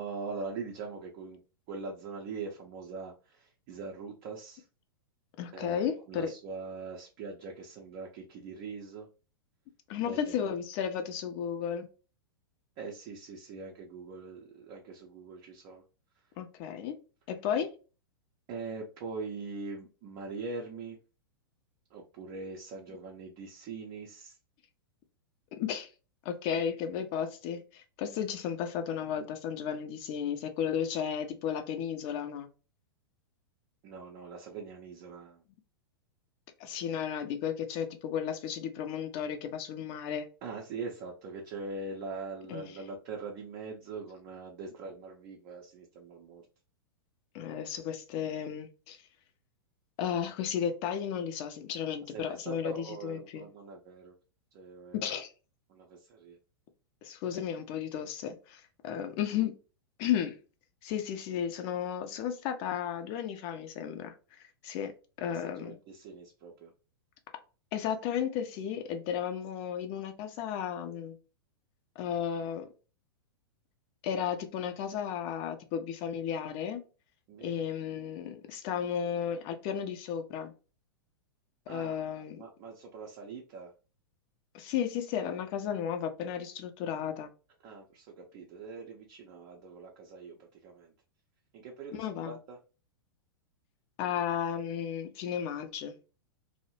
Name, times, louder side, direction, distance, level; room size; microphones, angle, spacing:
voice 1, 0.0-1.4 1.7-4.6 5.5-5.8 6.1-9.1 10.0-10.5 12.8-15.8 18.5-21.0 21.9-24.4 33.8-35.4 40.4-46.5 52.1-54.1 54.5-55.0 55.7-56.4 65.3-66.7 77.3-77.5 81.7-83.7 87.6-90.9 91.5-92.6, right 4 dB, 35° right, 0.5 m, -42 dB
voice 2, 5.4-6.3 9.9-11.9 16.4-17.0 17.3-17.7 25.5-25.9 26.2-32.5 36.6-40.3 42.5-42.7 47.3-49.0 50.0-53.4 54.9-55.3 57.0-59.5 60.0-60.4 60.8-64.9 65.2-65.8 67.7-71.2 72.0-72.7 74.0-76.8 77.4-80.5 81.7-82.4 84.5-87.3 91.9-92.4 94.0-95.9, left 8 dB, 35° left, 0.5 m, -34 dB
2.6 x 2.0 x 2.8 m
figure-of-eight pair, 100°, 12 cm